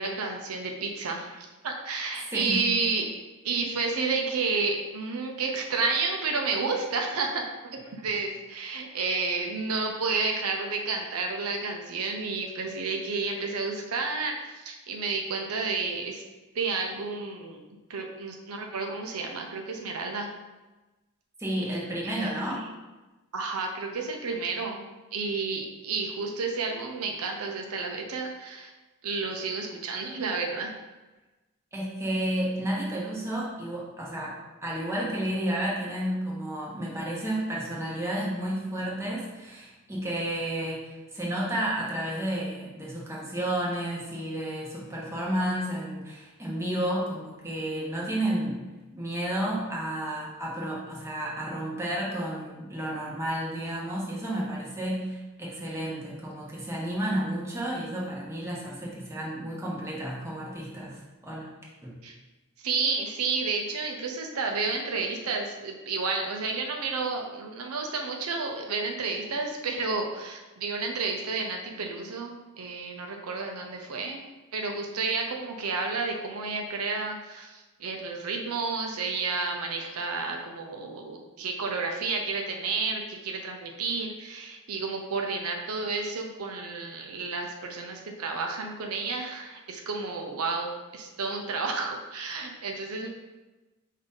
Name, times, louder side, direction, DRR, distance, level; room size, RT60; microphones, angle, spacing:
voice 1, 0.0-3.1 3.4-16.2 16.5-17.6 17.9-20.3 22.0-22.3 23.3-28.7 29.0-30.7 62.0-62.2 62.6-74.2 74.5-93.1, right 4 dB, 85° right, 2 dB, 0.6 m, -31 dB
voice 2, 2.3-2.6 21.4-22.6 31.7-34.3 34.6-48.6 48.9-61.5 61.8-61.9, right 1 dB, 15° right, -5 dB, 1.1 m, -31 dB
5.1 x 2.7 x 3.6 m, 1.1 s
head